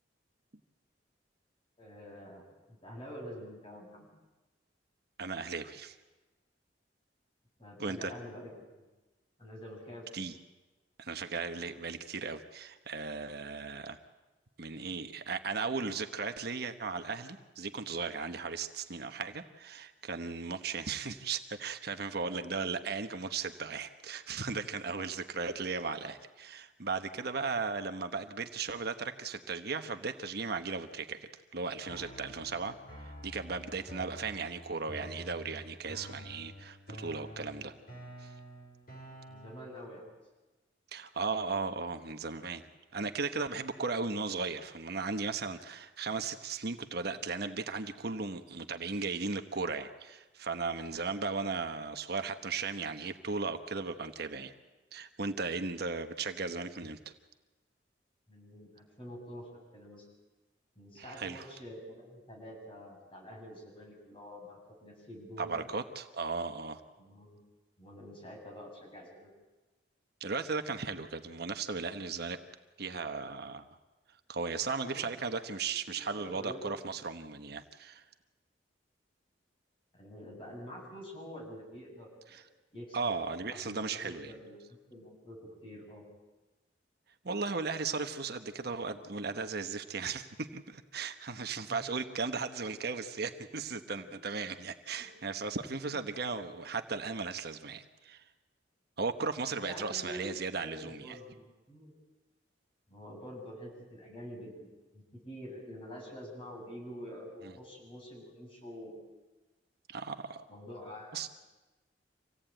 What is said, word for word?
آه، انت اهلاوي ولا زملكاوي يا محمد؟ انا اهلاوي. انت وانت؟ بتشجع الاهلي بقالك قد إيه؟ انا زملكاوي. كتير. انا بشجع الاهلي بقالي كتير قوي. آه من ايه، انا اول ذكريات ليا مع الاهلي دي كنت صغير، يعني عندي حوالي ست سنين او حاجه. كان ماتش يعني مش مش عارف ينفع اقول لك ده ولا لا، يعني كان ماتش ستة واحد. ده كان اول ذكريات ليا مع الاهلي. بعد كده بقى لما بقى كبرت شويه بدات اركز في التشجيع، فبدايه تشجيعي مع جيل ابو تريكه كده اللي هو ألفين وستة ألفين وسبعة. دي كانت بقى بدايه ان انا ابقى فاهم يعني ايه كوره، ويعني ايه دوري، ويعني ايه كاس، ويعني ايه بطوله والكلام ده. زمان قوي يعني. اه اه اه من زمان. انا كده كده بحب الكوره قوي من وانا صغير، فمن انا عندي مثلا خمس ست سنين كنت بدات، لان البيت عندي كله متابعين جيدين للكوره يعني. فانا من زمان بقى وانا صغير حتى مش فاهم يعني ايه بطوله او كده، ببقى متابع يعني. وانت إيه، انت بتشجع الزمالك من امتى؟ من ألفين واتناشر كده مثلا، من ساعة حلو. ماتش ثلاثة ثلاثة بتاع الأهلي والزمالك اللي هو بركات جاب فيه بتاع الجون ده. بركات، اه اه. وأنا من ساعتها بقى بشجع الزمالك. الوقت ده كان حلو، كانت المنافسه بالاهلي والزمالك فيها قويه. صراحه ما اكدبش عليك، انا دلوقتي مش مش حابب وضع الكوره في مصر عموما يعني. آه، بقى اللي معاه فلوس هو اللي بيقدر يكسب اه اللي أكتر بيحصل ده من مش حلو اللعيب يعني. ويصرف اللي مصرفه كتير. اه. والله والاهلي صارف فلوس قد كده وقد- والاداء زي الزفت يعني. مش ينفعش اقول الكلام ده حد زملكاوي، بس يعني بس تم- تمام يعني. يعني صارفين فلوس قد كده وحتى الان ملهاش لازمه يعني. هو الكوره في مصر بقت رأس ماليه الأهلي زياده عن اللزوم يعني. برضه هو برضه حتة الأجانب الكتير اللي ملهاش لازمة وبيجوا يقضوا مم. نص موسم ويمشوا. اه موضوع بس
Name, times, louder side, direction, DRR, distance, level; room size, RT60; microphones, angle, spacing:
voice 1, 1.8-4.1 7.6-8.5 8.7-8.9 9.4-10.1 39.3-40.0 58.3-60.0 60.8-65.7 67.0-67.4 67.8-69.3 74.8-75.3 75.9-76.8 79.9-82.4 82.7-83.1 83.5-86.0 91.7-91.8 93.9-94.2 94.9-95.1 95.9-96.0 99.6-101.9 102.9-108.9 110.5-111.3, equal, 30° left, -1 dB, 7.8 m, -47 dB
voice 2, 5.2-6.0 7.8-8.1 10.1-10.3 11.0-14.0 14.6-31.2 31.5-37.7 38.2-38.3 40.9-42.6 42.9-54.5 54.9-57.1 60.9-61.5 65.4-66.8 70.2-72.4 72.8-73.7 74.3-78.0 82.3-82.4 82.9-84.4 87.2-98.2 99.0-101.2 107.4-107.5 109.9-110.4 111.1-111.3, right 4 dB, 60° right, 8 dB, 1.2 m, -36 dB
sound 1, 31.9-39.9, equal, 50° left, 6.9 m, -48 dB
26.0 x 17.0 x 9.0 m, 1.2 s
head